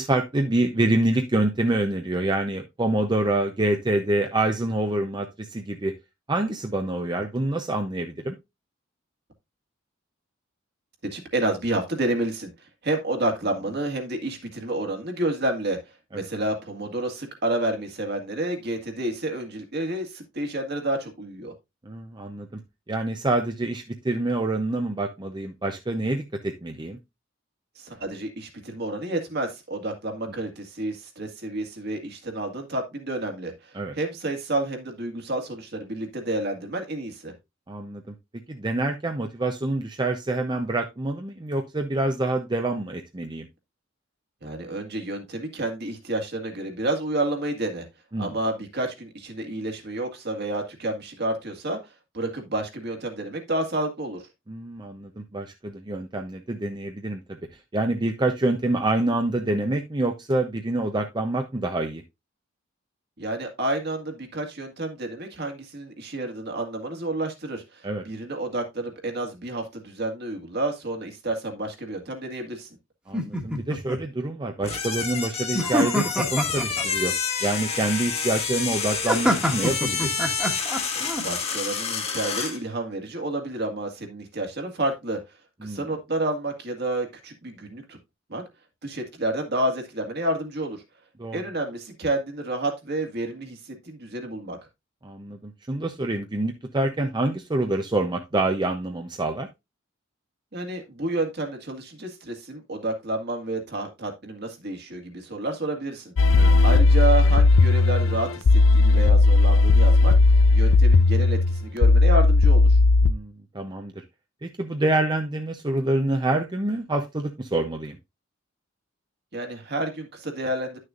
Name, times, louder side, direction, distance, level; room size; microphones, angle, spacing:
voice 1, 0.0-5.9 6.3-8.3 21.8-22.6 22.9-27.0 33.7-33.9 37.7-38.1 38.5-43.5 48.1-48.4 54.5-57.4 57.7-62.0 67.8-68.0 73.1-77.1 77.4-80.1 85.6-85.8 91.2-91.4 95.0-99.5 106.4-106.6 113.0-114.0 114.4-118.0, right 2 dB, 20° right, 0.7 m, -26 dB
voice 2, 11.1-15.8 16.1-21.5 27.8-37.3 44.4-47.8 48.2-51.8 52.1-54.2 63.2-72.7 81.2-85.2 85.6-88.0 88.3-88.4 88.8-90.8 91.3-94.6 100.5-106.3 106.6-110.1 110.5-112.8 119.3-120.8, right 1 dB, 55° right, 2.0 m, -30 dB
sound 1, 73.1-74.0 75.5-76.8 79.0-81.2, equal, 5° right, 1.5 m, -25 dB
sound 2, 74.6-82.6, left 6 dB, 30° left, 1.4 m, -28 dB
dubstep bass, 106.2-113.1, left 3 dB, 85° left, 0.5 m, -16 dB
10.5 x 6.5 x 2.5 m
head